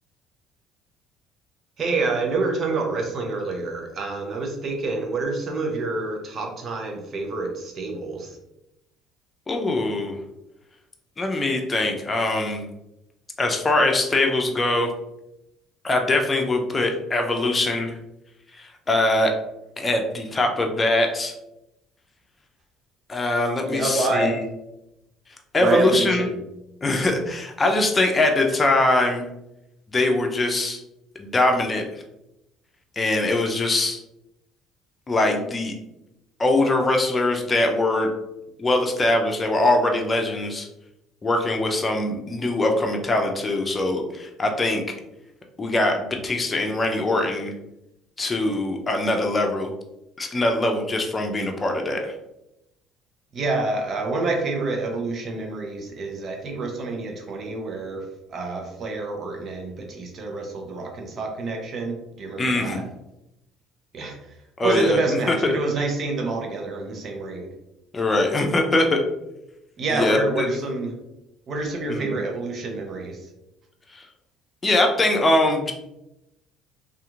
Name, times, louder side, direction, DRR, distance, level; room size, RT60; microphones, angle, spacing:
voice 1, 1.8-8.4 23.7-24.4 25.6-26.3 53.3-62.8 63.9-64.4 64.6-67.5 69.8-70.9 71.5-73.2, right 3 dB, 50° right, 2 dB, 0.7 m, -27 dB
voice 2, 9.5-10.2 11.2-12.7 13.4-14.9 15.8-17.9 18.5-19.3 19.8-21.3 23.1-24.5 25.5-26.3 26.8-29.3 29.9-30.8 31.2-31.8 33.0-34.0 35.1-35.7 36.4-38.1 38.6-40.7 41.2-44.8 45.6-47.5 48.2-49.7 50.2-52.1 62.4-62.8 64.6-65.4 67.9-69.0 69.9-70.6 71.9-72.1 73.9-74.0 74.6-75.7, left 2 dB, 25° left, 3 dB, 0.5 m, -22 dB
2.7 x 2.5 x 2.4 m, 0.89 s
supercardioid pair, 75°, 0 cm